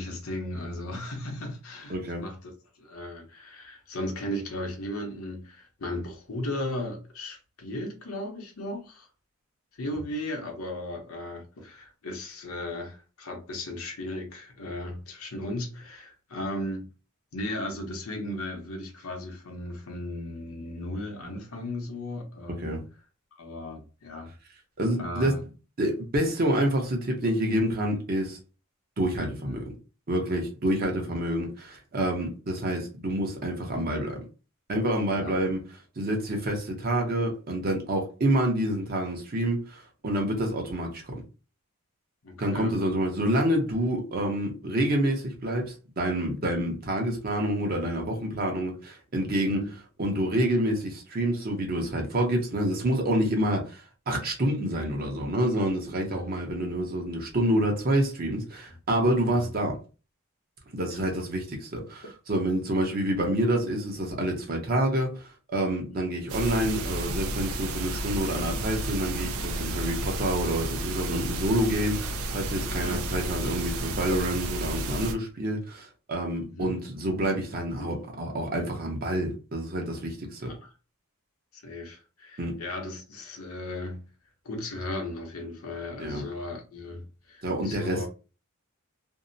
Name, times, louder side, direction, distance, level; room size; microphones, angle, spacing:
voice 1, 0.0-2.5 2.8-9.1 9.8-16.9 17.3-22.8 23.4-24.3 25.0-25.4 29.4-29.6 31.0-31.1 35.1-35.3 42.2-42.8 47.6-47.8 49.4-49.7 56.0-56.4 59.3-59.5 60.9-61.1 65.9-66.0 72.8-73.0 76.5-76.7 77.8-78.0 80.4-80.7 81.5-84.0 84.4-88.1, left 1 dB, 75° left, 0.8 m, -36 dB
voice 2, 1.9-2.3 22.6-22.8 24.8-25.3 25.8-28.4 29.0-29.7 30.1-34.2 34.7-35.6 36.0-41.1 42.4-49.6 50.0-59.8 60.7-80.5 82.4-82.6 86.0-86.2 87.4-88.0, right 1 dB, 40° right, 0.7 m, -28 dB
sound 1, 66.3-75.1, right 1 dB, 80° right, 0.5 m, -32 dB
2.7 x 2.0 x 2.6 m
head